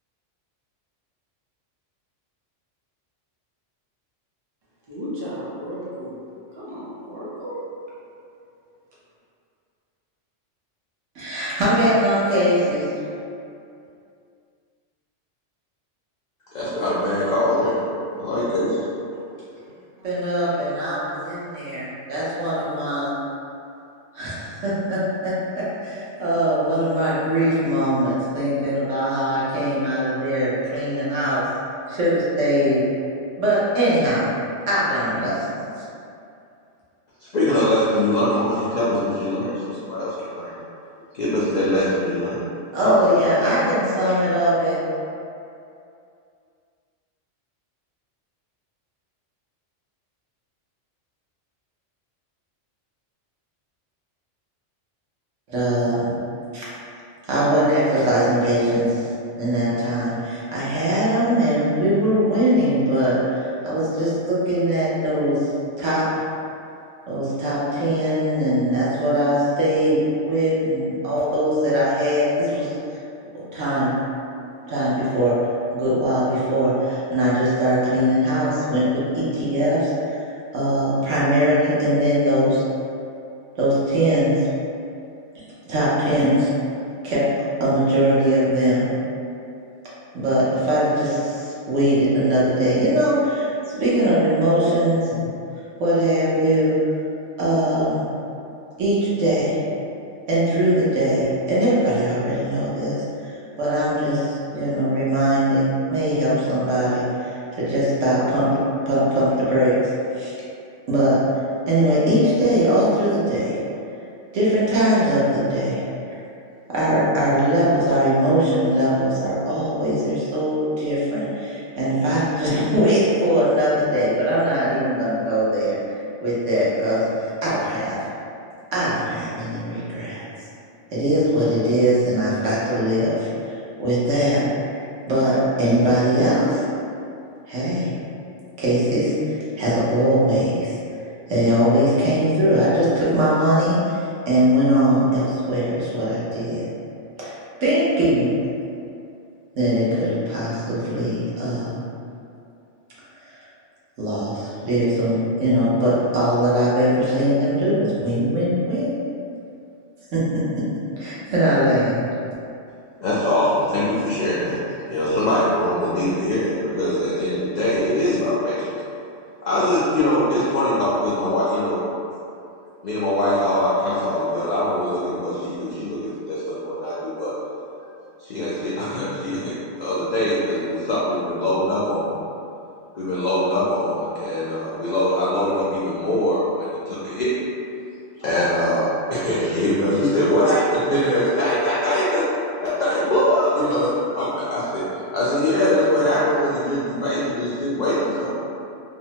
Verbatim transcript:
Good job, Oracle. Come on, Oracle. I'm betting on Texas. That's not a bad call, man. I like Texas. Been up and I was in there. That's one of my uh one of my grief moments thinking about how I came out of there cleaning house. Should have stayed. But anyhow, I've learned lessons. Speaking of lessons you learn, why don't you tell us what you learned so somebody else can learn? Give us that lesson you learned. Talk Oh to us yeah, I about it. can sum it up as uh I wasn't exercising patience in that time. I had them and we were winning, but I was just looking at those top, those top ten, and that's what I stayed with, and all those that I had. This was time, time before, a good while before when I just started cleaning house. Went with E T Fs, uh, primarily, and then those those tens, top tens, kept a majority of them. But if I'd have just waited another day, you know, speaking of emotions and what have you, um, each day and through the day, and everybody already know this, but I'm just, you know, reminding, may help somebody to just stop, pump, pump, pump the brakes. But anyway, each day, all through the day, different times of the day, our our levels, our emotion levels are always, they're so different. And if I'd have just waited for another day, but I'm not even gonna go there with that because I don't have I don't have any regrets. It is what it is, and I've got to live with that. But anybody else, hey, Casey's has always, they always came through. I just took my money and went on elsewhere is what I did, thinking that it could have possibly uh, lost, did some, you know, but all that I've ever seen them do is win, win, win. And I land. That's awesome. Thank you for sharing that. You know, somebody probably needed to hear that because at the end of the day, it is about patience. I was just, you know, it's funny my with my wife. You know, me and my wife, all our accounts always done. I don't really look at what she do. She look at that stuff more than I do. But she has she, she the other day because it was something we've been loading up on. We've been loading up on, and uh, we load. I loaded up even more, and it took a hit. And uh, she hit me up. She said, "What happened?" that, that thing, that thing blew up. You know, I said, "I said, yeah, that's what happens when you just be patient, just sit, wait on stuff."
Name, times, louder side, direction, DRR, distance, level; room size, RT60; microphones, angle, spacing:
voice 1, 4.9-6.2 6.5-7.6, equal, 30° right, -9 dB, 0.5 m, -33 dB
voice 2, 11.2-12.8 20.0-23.1 24.1-31.4 31.9-32.8 33.4-34.2 34.7-35.5 42.7-44.8 55.5-56.1 56.5-56.6 57.3-59.0 59.4-65.5 65.8-66.1 67.1-72.7 73.3-74.0 74.7-75.4 75.7-80.2 80.5-82.6 83.6-84.5 85.4-86.5 87.0-87.3 87.6-88.9 90.1-95.3 95.8-96.7 97.4-98.1 98.8-99.6 100.3-103.0 103.6-108.6 108.9-109.8 110.1-110.4 110.9-111.2 111.7-113.6 114.3-115.8 116.7-125.8 126.2-128.0 128.7-130.2 130.9-134.4 134.7-134.8 135.1-136.7 137.5-137.9 138.6-140.7 141.3-146.7 147.2-147.4 147.6-148.3 149.5-151.9 154.0-158.9 160.1-160.6 161.0-162.0, equal, 75° right, -8 dB, 1.1 m, -21 dB
voice 3, 16.5-17.8 18.1-18.9 37.2-40.6 41.2-42.4 42.8-43.5 44.1-44.2 163.0-164.6 164.9-168.7 169.4-171.8 172.8-177.4 178.2-182.1 183.0-187.3 188.2-192.3 192.6-198.3, left 1 dB, 75° left, -8 dB, 0.4 m, -22 dB
2.8 x 2.1 x 2.8 m, 2.5 s
omnidirectional pair, 1.3 m